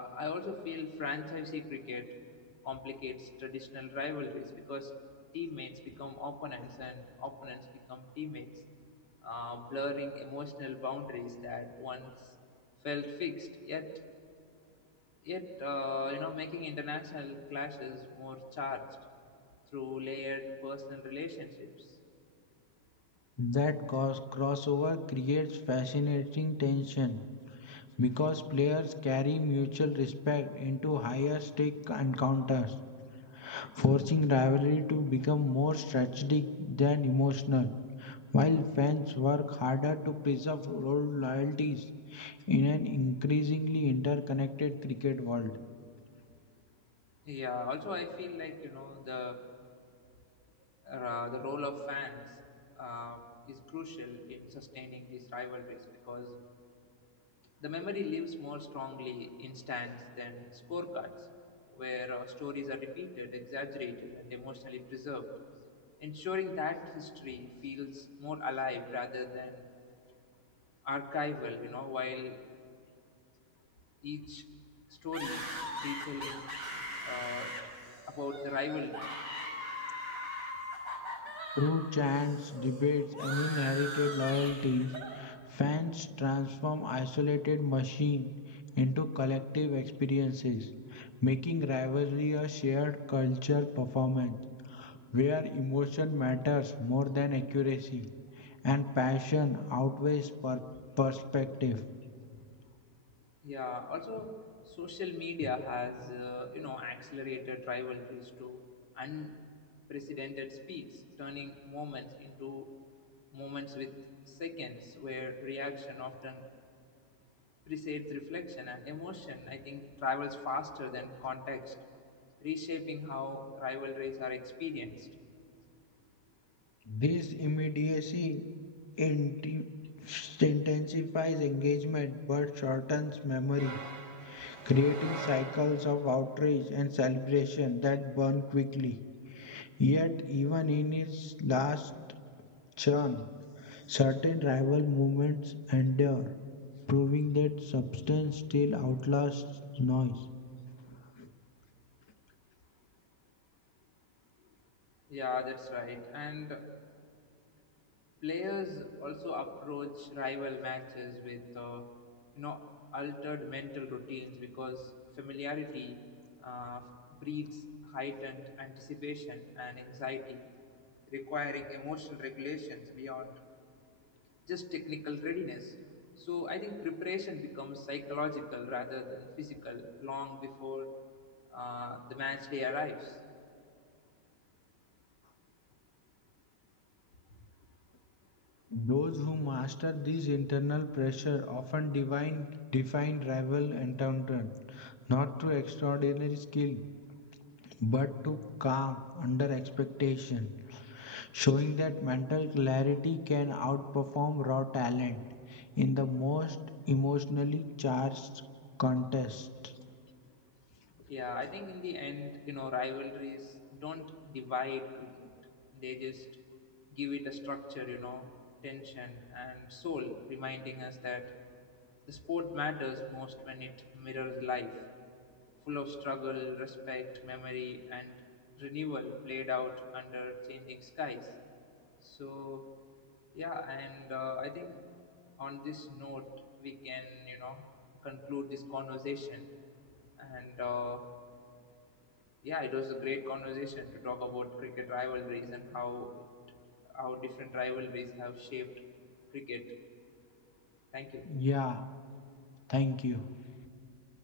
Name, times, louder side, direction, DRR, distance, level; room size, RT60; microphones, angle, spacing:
voice 1, 0.0-2.1 2.6-4.9 5.3-8.5 9.2-12.1 12.8-13.9 15.2-18.9 19.7-21.7 47.3-49.4 50.9-52.2 52.8-55.8 56.1-56.4 57.6-61.1 61.7-65.3 66.0-69.6 70.8-72.4 74.0-74.4 75.0-75.5 75.8-76.4 77.0-77.6 78.1-79.1 103.4-104.4 104.7-108.6 109.0-109.3 109.9-112.7 113.3-113.9 114.3-116.4 117.7-121.7 122.4-125.1 155.1-156.7 158.2-161.9 162.4-162.7 162.9-164.9 165.2-166.0 166.4-166.9 167.2-170.4 171.1-173.3 174.5-175.7 176.2-180.9 181.5-183.2 211.1-213.6 213.8-215.3 215.7-216.3 216.9-218.3 218.6-221.3 222.1-224.8 225.7-228.2 228.6-231.3 232.0-232.6 233.3-234.8 235.4-236.3 236.6-237.6 238.0-239.4 240.2-241.1 242.4-246.3 246.9-248.7 249.3-249.6 250.9-251.2, left 4 dB, 75° left, 3 dB, 2.3 m, -39 dB
voice 2, 23.4-27.2 27.6-32.7 33.3-37.7 38.0-45.5 81.6-94.3 94.7-98.1 98.4-100.6 101.0-101.8 126.9-128.4 129.0-129.7 130.0-133.8 134.2-138.9 139.3-141.9 142.8-143.2 143.6-146.3 146.9-149.4 149.7-150.2 151.2-151.3 188.7-192.5 192.7-196.8 197.8-205.2 205.5-206.6 206.9-208.3 208.8-209.7 251.3-251.9 252.7-253.2, left 3 dB, 35° left, 8 dB, 0.4 m, -30 dB
sound 1, 75.1-81.7 82.0-85.2, equal, 90° right, 6.4 m, -40 dB
sound 2, 133.6-136.2, right 4 dB, 70° right, 2.4 m, -43 dB
30.0 x 28.5 x 6.7 m, 2.4 s
omnidirectional pair, 1.9 m